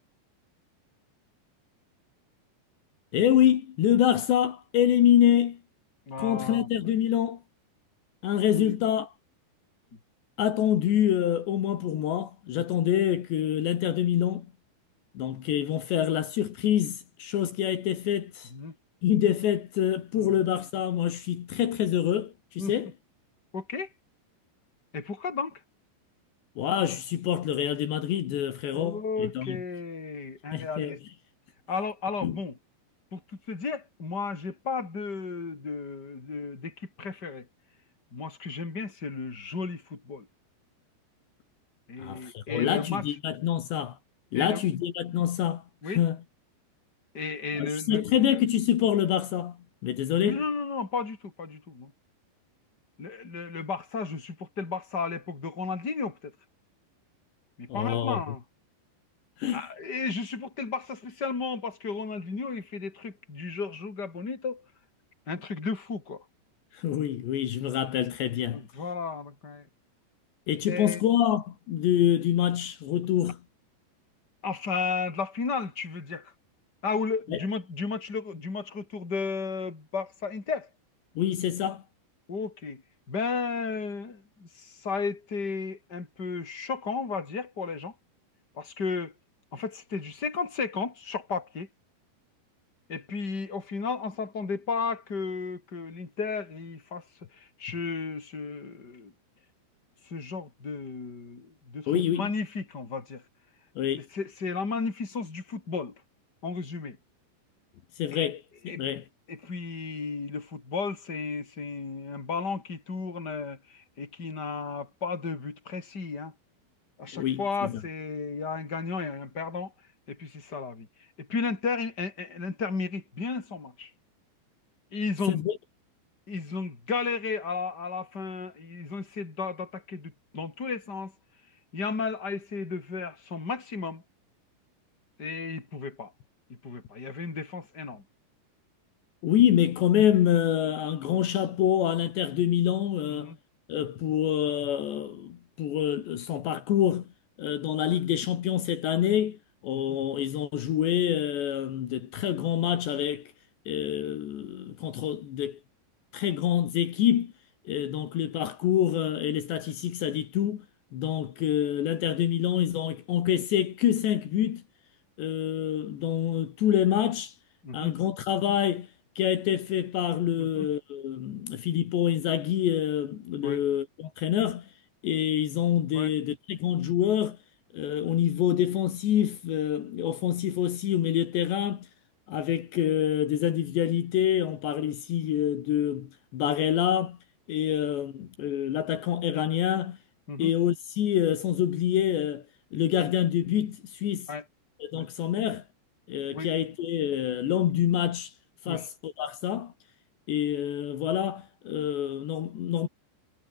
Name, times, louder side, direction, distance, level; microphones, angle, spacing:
voice 1, 3.1-5.6 6.2-7.4 8.2-9.1 10.4-14.5 15.2-18.5 19.0-22.9 26.6-29.6 30.5-31.0 32.2-32.4 42.0-44.0 44.3-45.6 46.0-46.2 47.5-50.4 57.7-58.2 59.4-59.7 66.7-68.6 70.5-73.4 77.3-77.4 81.2-81.8 101.9-102.3 103.8-104.1 108.0-109.1 117.1-117.8 125.3-125.6 139.2-143.3 143.7-147.1 147.4-149.4 149.6-153.3 153.7-155.6 156.1-157.3 157.7-160.7 160.9-164.6 165.2-167.3 167.7-168.9 169.2-174.7 175.0-177.4 177.7-181.9 182.3-187.2 187.5-190.0 190.4-192.4 192.7-194.3 194.8-195.6 196.1-198.3 198.6-199.7 200.3-202.9, left 11 dB, 75° left, 4.2 m, -26 dB
voice 2, 6.1-6.7 8.5-8.7 18.5-18.7 20.1-20.3 22.6-22.7 23.5-23.9 24.9-25.6 28.7-31.0 31.7-32.6 33.1-33.2 33.5-37.5 38.1-40.3 41.9-43.0 44.3-44.6 45.8-46.0 47.1-48.0 50.2-51.9 53.0-56.3 57.6-58.4 59.5-64.6 65.3-66.2 68.5-69.7 70.7-71.0 74.4-76.3 76.8-80.7 82.3-82.8 83.1-87.9 88.5-89.1 89.5-91.7 92.9-97.0 97.3-99.1 100.1-103.2 104.1-105.9 106.4-107.0 108.1-108.3 108.7-108.8 109.3-116.3 117.0-119.7 120.1-120.9 121.2-123.9 124.9-125.4 126.3-131.1 131.7-134.0 135.2-136.1 136.5-138.0 143.1-143.4 149.7-150.0 167.6-167.9 170.4-170.7 173.4-173.6 175.9-176.1 190.3-190.5 194.3-194.4 194.9-195.1 196.3-196.5 198.7-198.9, left 4 dB, 20° left, 4.6 m, -34 dB
omnidirectional pair, 5.3 m